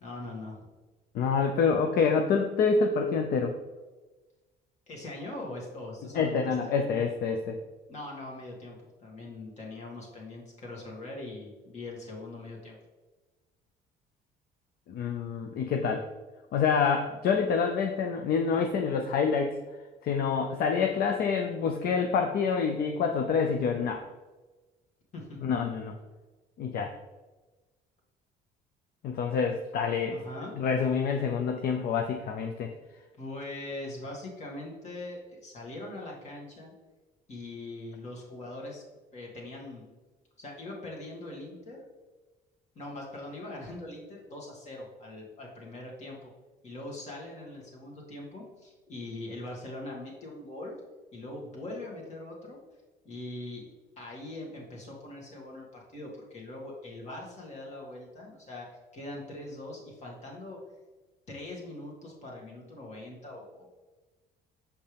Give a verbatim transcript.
No, no, no. No, pero, ok, ¿tú te viste el partido entero? ¿Ese año o esto? Este, no, no, este, este, este. No, no, medio tiempo. También tenía unos pendientes que resolver y vi el segundo medio tiempo. Mm, ¿y qué tal? O sea, yo literalmente no, ni- no hice ni los highlights, sino salí de clase, busqué el partido y vi cuatro tres y yo, no, no, no, no. Y ya. Entonces, dale, Ajá. resumime el segundo tiempo, básicamente. Pues básicamente salieron a la cancha y los jugadores eh, tenían, o sea, iba perdiendo el Inter, no más, perdón, iba ganando el Inter dos a cero al, al primer tiempo y luego salen en el segundo tiempo y el Barcelona mete un gol y luego vuelve a meter otro y ahí em- empezó a ponerse bueno el partido porque luego el Barça le da la vuelta, o sea, quedan tres dos y faltando tres minutos para el minuto noventa o,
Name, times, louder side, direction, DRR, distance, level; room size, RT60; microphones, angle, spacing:
voice 1, 0.0-0.7 4.9-6.5 7.9-12.8 25.1-25.4 30.0-30.5 33.2-36.7 37.3-38.8 39.1-39.8 40.4-41.9 42.8-46.3 46.6-50.8 51.1-52.6 53.0-53.6 54.0-60.6 61.3-63.7, left 2 dB, 40° left, -2 dB, 2.1 m, -42 dB
voice 2, 1.1-3.6 6.1-7.6 14.9-16.0 16.5-19.5 20.0-24.0 25.4-25.9 26.6-26.9 29.0-30.2 30.6-32.7, left 5 dB, 65° left, 4 dB, 0.6 m, -27 dB
6.7 x 5.5 x 3.4 m, 1.2 s
cardioid pair, 110°, 17 cm